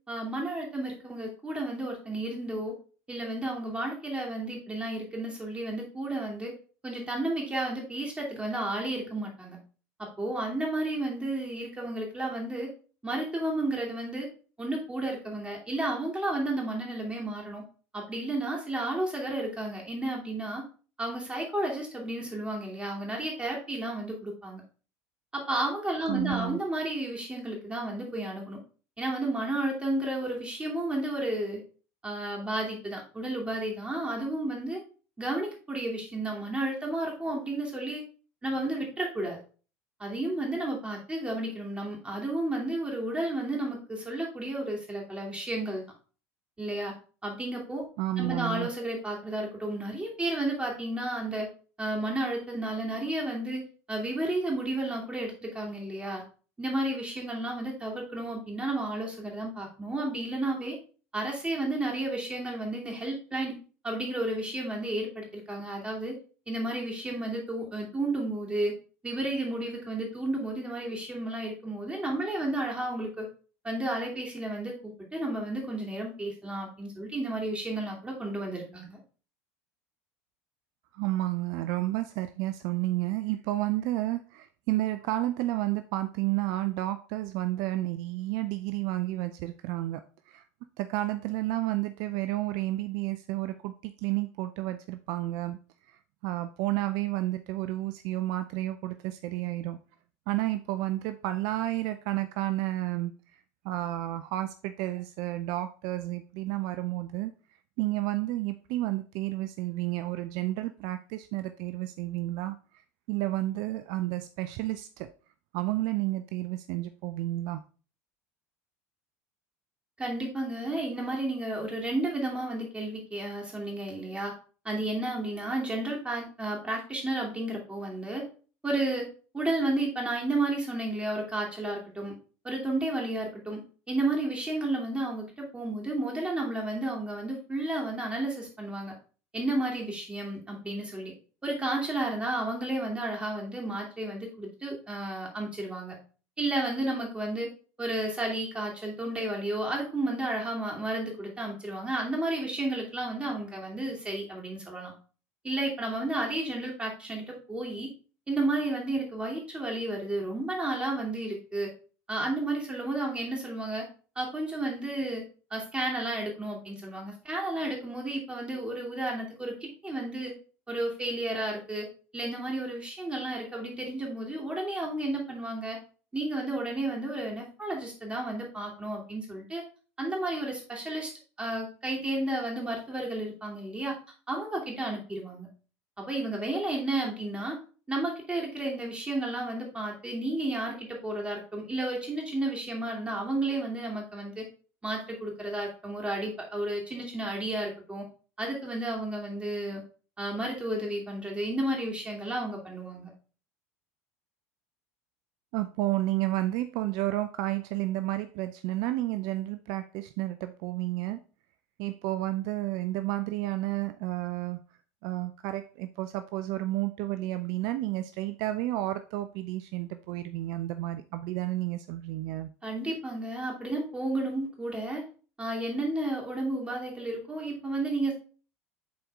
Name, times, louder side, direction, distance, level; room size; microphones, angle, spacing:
voice 1, 0.1-2.8 3.1-6.5 6.8-9.6 10.0-12.7 13.0-14.3 14.6-17.6 17.9-20.6 21.0-24.6 25.3-28.6 29.0-31.6 32.0-34.8 35.2-38.0 38.4-39.4 40.0-45.8 46.6-46.9 47.2-47.8 48.2-51.5 51.8-56.2 56.6-60.8 61.1-63.5 63.8-66.2 66.5-68.7 69.0-73.3 73.6-79.0 120.0-124.3 124.6-128.2 128.6-129.1 129.3-132.1 132.4-133.6 133.9-138.9 139.3-141.1 141.4-145.9 146.4-147.5 147.8-154.9 155.4-157.9 158.3-161.7 162.1-163.8 164.2-165.2 165.5-170.3 170.7-171.9 172.1-175.8 176.1-179.6 180.0-181.1 181.4-183.9 184.3-185.5 186.0-187.6 187.9-194.5 194.8-198.0 198.4-199.8 200.2-203.1 222.6-225.0 225.4-228.1, right 2 dB, 15° right, 2.7 m, -32 dB
voice 2, 26.1-26.6 48.0-48.7 80.9-90.0 90.3-90.4 90.8-95.6 96.2-99.8 100.3-103.1 103.6-107.3 107.8-112.6 113.1-115.1 115.5-117.6 205.5-211.2 211.8-214.6 215.0-222.5, right 16 dB, 60° right, 0.4 m, -31 dB
7.6 x 4.2 x 3.5 m
hypercardioid pair, 80°, 8 cm